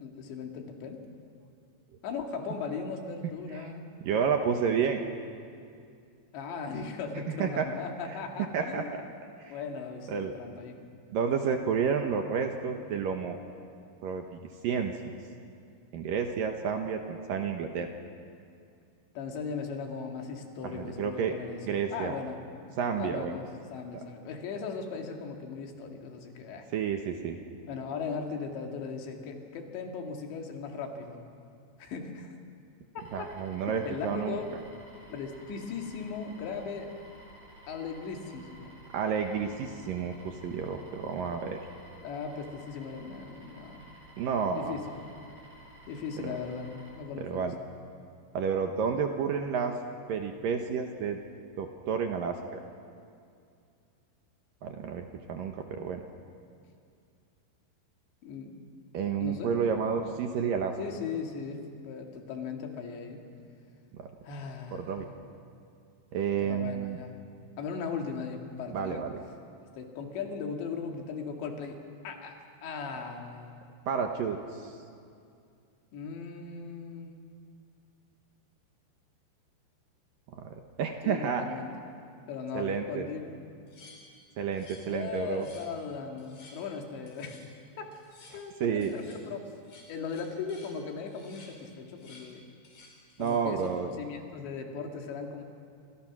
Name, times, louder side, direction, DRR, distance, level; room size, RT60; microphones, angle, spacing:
voice 1, 0.0-1.0 2.0-3.9 6.3-9.0 9.5-10.8 19.2-22.4 23.0-23.4 23.7-26.7 27.7-31.3 31.8-32.3 33.2-33.3 33.8-34.6 35.1-37.0 37.7-38.8 39.4-39.5 42.0-43.8 44.5-44.8 45.9-47.5 58.2-58.6 59.2-59.5 59.8-59.9 60.8-63.2 64.2-64.9 66.4-67.1 67.6-69.0 69.8-71.8 72.0-73.6 75.9-77.2 81.0-81.7 82.3-83.2 84.9-87.4 87.8-87.9 88.3-89.5 89.9-92.4 93.2-95.4, left 5 dB, 80° left, 2 dB, 4.4 m, -38 dB
voice 2, 4.0-5.0 7.4-7.7 8.5-9.0 9.4-9.5 10.1-10.4 11.1-13.4 14.0-14.9 15.9-17.9 20.6-21.3 21.7-22.2 22.8-23.3 23.9-24.0 26.7-27.4 33.1-34.6 38.9-41.6 44.2-44.7 46.2-46.3 47.2-47.5 48.3-49.7 50.1-51.2 51.6-52.4 54.6-56.0 58.9-60.7 64.0-64.1 64.7-65.1 66.1-67.0 68.7-69.2 73.9-74.7 80.4-81.4 82.5-83.1 84.4-85.5 88.6-88.9 93.2-93.9, right 6 dB, 65° right, 4 dB, 2.4 m, -30 dB
sound 1, 33.0-46.9, right 1 dB, 45° right, 8.4 m, -53 dB
sound 2, 83.7-85.0 85.3-85.8 86.2-86.6 87.1-87.5 87.9-88.4 88.8-89.2 89.6-90.8 91.1-91.5 91.9-92.3 92.6-93.7, left 3 dB, 50° left, 6.7 m, -54 dB
29.0 x 25.5 x 6.1 m, 2.4 s
omnidirectional pair, 5.0 m